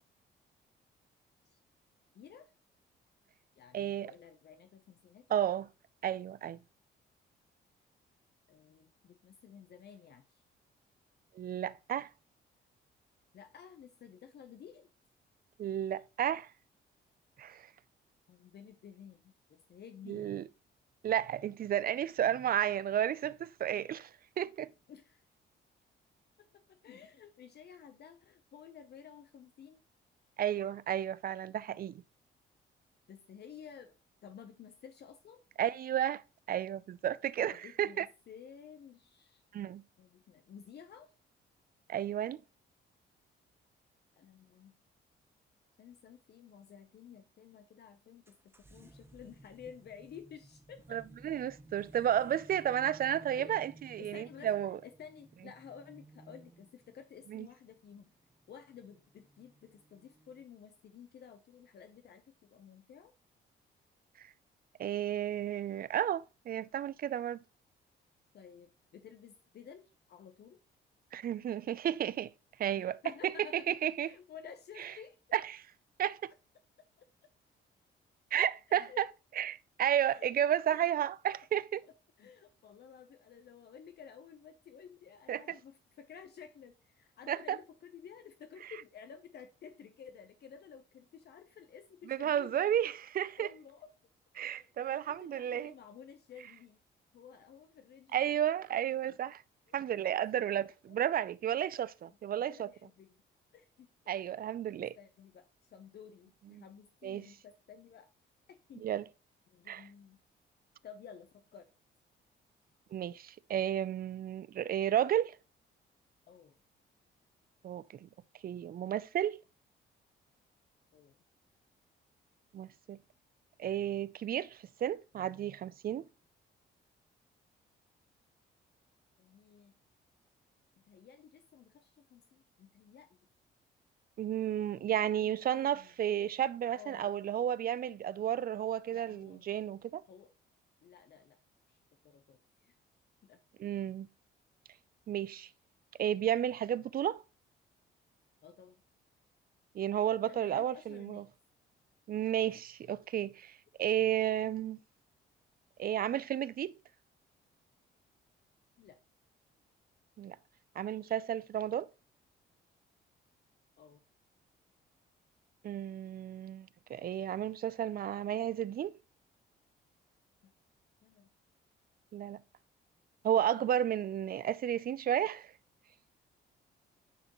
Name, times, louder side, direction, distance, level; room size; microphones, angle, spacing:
voice 1, 2.1-2.5 3.6-5.2 8.5-10.4 13.3-14.9 18.3-20.4 24.9-25.2 26.4-29.8 33.1-35.4 37.4-39.4 40.0-41.1 44.2-44.7 45.8-51.0 53.4-53.6 54.0-54.5 54.8-58.1 58.5-63.1 68.3-70.6 72.8-75.2 78.7-79.0 80.0-80.6 82.2-92.8 93.4-93.9 94.4-96.8 97.1-98.4 99.7-99.8 100.4-100.6 100.9-101.1 102.1-103.2 103.5-103.9 104.3-104.5 104.8-108.1 108.5-108.9 109.5-110.2 110.8-111.7 116.3-116.6 120.9-121.2 129.2-129.7 130.8-133.1 134.8-135.9 136.7-137.2 138.9-139.4 140.1-140.3 140.8-141.4 141.7-141.8 142.0-142.7 143.2-143.4 148.4-148.8 150.2-151.3 152.5-152.6 158.8-159.0 163.8-164.0 170.4-170.5 171.0-171.3 173.5-173.7, left 7 dB, 55° left, 0.8 m, -53 dB
voice 2, 3.7-4.1 5.3-5.7 6.0-6.6 11.4-12.1 15.6-16.5 17.4-17.7 20.1-20.4 21.0-24.1 24.4-24.7 30.4-32.0 35.6-38.1 39.5-39.8 41.9-42.4 50.9-54.8 57.3-57.5 64.2-64.3 64.8-67.4 71.1-72.3 72.6-73.0 73.2-73.3 73.7-74.1 75.3-75.6 76.0-76.3 78.3-79.1 79.4-81.8 85.3-85.4 87.3-87.6 92.1-93.5 94.4-95.7 98.1-99.4 99.7-102.7 104.1-104.9 107.0-107.3 108.8-109.0 109.7-109.8 112.9-115.4 117.6-118.1 118.4-119.4 122.5-123.0 123.6-126.0 134.2-140.0 143.6-144.1 145.1-145.5 146.0-147.2 149.7-151.2 152.1-154.8 155.8-156.8 160.2-160.4 160.8-161.9 165.6-169.0 172.1-172.4 173.2-175.5, right 10 dB, 50° right, 0.4 m, -32 dB
sound 1, 48.3-60.4, right 2 dB, 10° right, 0.9 m, -57 dB
9.8 x 5.0 x 3.0 m
cardioid pair, 90°, 20 cm